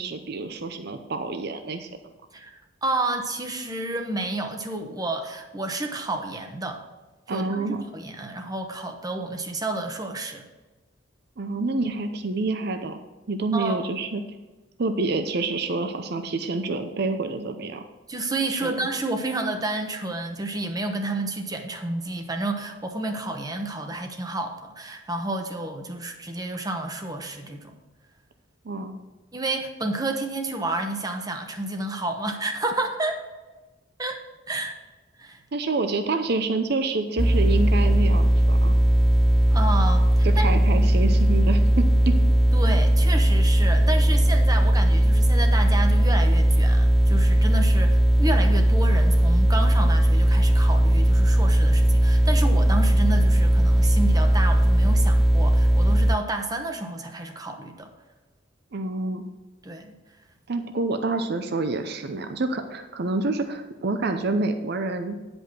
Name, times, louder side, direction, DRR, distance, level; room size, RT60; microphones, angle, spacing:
voice 1, 0.0-1.9 7.3-7.9 11.4-13.0 13.3-14.2 14.8-17.8 18.5-18.9 28.6-29.0 35.5-38.7 40.2-42.4 58.7-59.3 60.5-65.2, right 3 dB, 55° right, 7 dB, 0.6 m, -27 dB
voice 2, 2.8-6.8 7.3-10.4 13.5-13.8 18.1-27.8 29.3-33.2 34.0-34.2 34.5-34.7 35.2-35.4 39.5-40.6 42.5-57.9 59.6-59.9, right 2 dB, 20° right, 5 dB, 0.9 m, -30 dB
sound 1, 37.2-56.2, right 1 dB, ahead, 0.3 m, -18 dB
9.9 x 5.3 x 6.0 m, 1.2 s
head